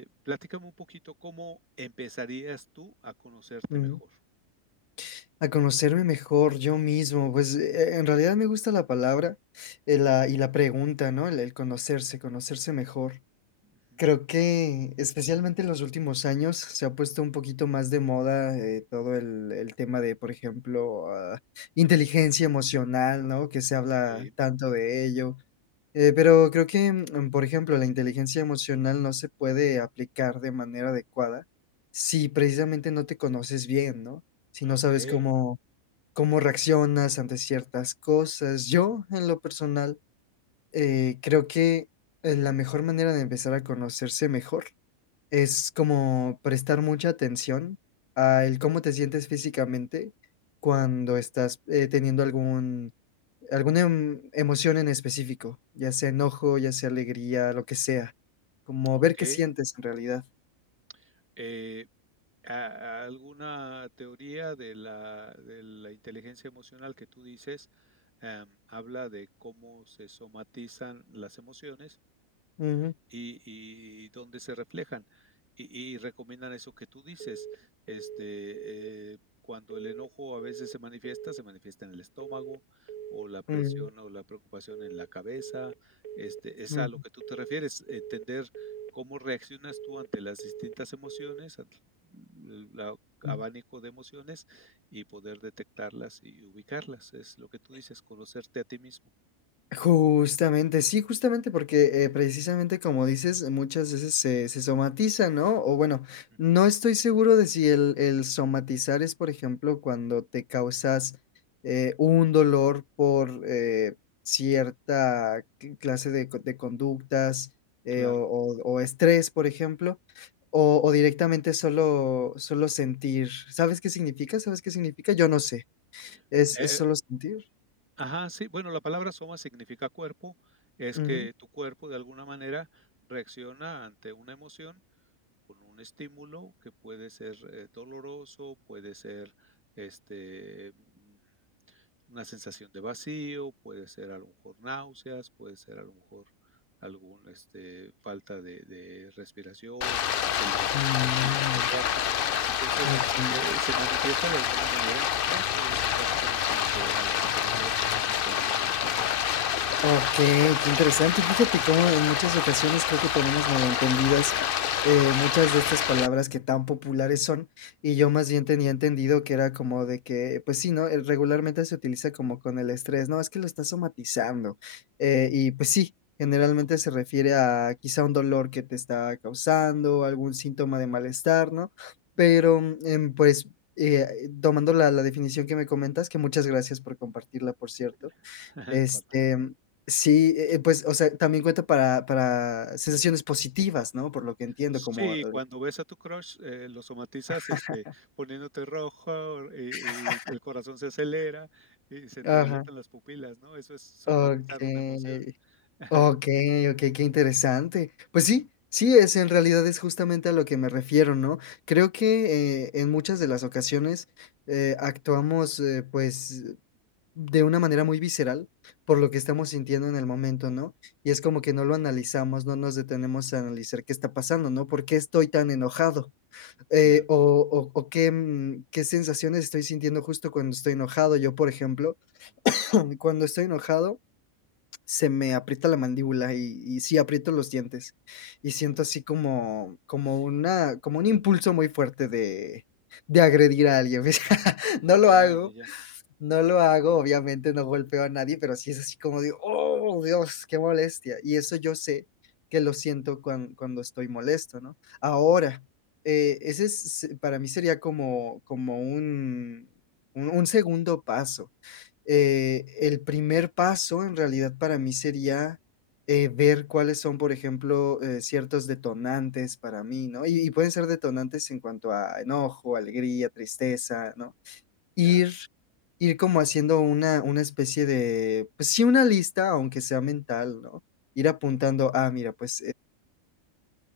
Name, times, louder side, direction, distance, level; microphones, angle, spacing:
voice 1, 0.0-4.0 13.9-14.0 24.1-24.3 34.6-35.2 58.9-59.4 60.9-61.9 62.4-67.7 68.2-72.0 73.1-75.3 75.6-79.2 79.4-91.7 92.1-95.5 95.8-99.0 117.9-118.2 126.0-126.2 126.5-126.8 128.0-130.3 130.8-134.8 135.5-136.5 136.8-141.2 141.7-146.2 146.8-151.8 152.1-159.2 188.0-189.2 194.7-206.1 226.8-227.0 238.6-238.8 245.1-245.7 275.0-275.2, right 2 dB, 10° right, 1.6 m, -40 dB
voice 2, 5.0-13.2 14.0-25.4 25.9-31.4 31.9-34.2 34.5-35.6 36.2-40.0 40.7-41.9 42.2-44.7 45.3-47.8 48.2-50.1 50.6-52.9 53.4-58.1 58.7-60.2 72.6-72.9 83.5-83.9 86.7-86.9 93.2-93.4 99.7-111.2 111.6-113.9 114.3-117.5 117.9-120.3 120.5-125.6 125.9-127.4 131.0-131.3 150.7-151.7 152.8-153.3 159.8-175.9 176.2-181.9 182.2-183.4 183.8-187.9 188.2-189.5 189.9-195.3 197.5-197.8 199.7-200.3 202.2-202.7 204.1-205.3 205.9-208.5 208.7-216.6 217.2-218.5 218.9-220.7 221.0-231.9 232.2-234.0 234.9-242.6 242.9-245.9 246.2-252.0 252.5-255.6 256.0-259.6 260.2-265.6 266.1-274.6 275.0-275.5 276.0-280.8 281.2-282.7, left 10 dB, 80° left, 1.3 m, -25 dB
sound 1, 77.2-77.6 77.9-78.3 78.5-78.9 79.7-80.1 80.4-80.8 81.0-81.4 82.2-82.6 82.9-83.3 83.5-83.9 84.7-85.1 85.4-85.8 86.0-86.4 87.2-87.6 87.9-88.3 88.5-88.9 89.7-90.1 90.4-90.8 91.0-91.4, right 10 dB, 65° right, 2.8 m, -41 dB
Stream, 149.8-166.1, left 9 dB, 55° left, 0.6 m, -27 dB
omnidirectional pair, 1.4 m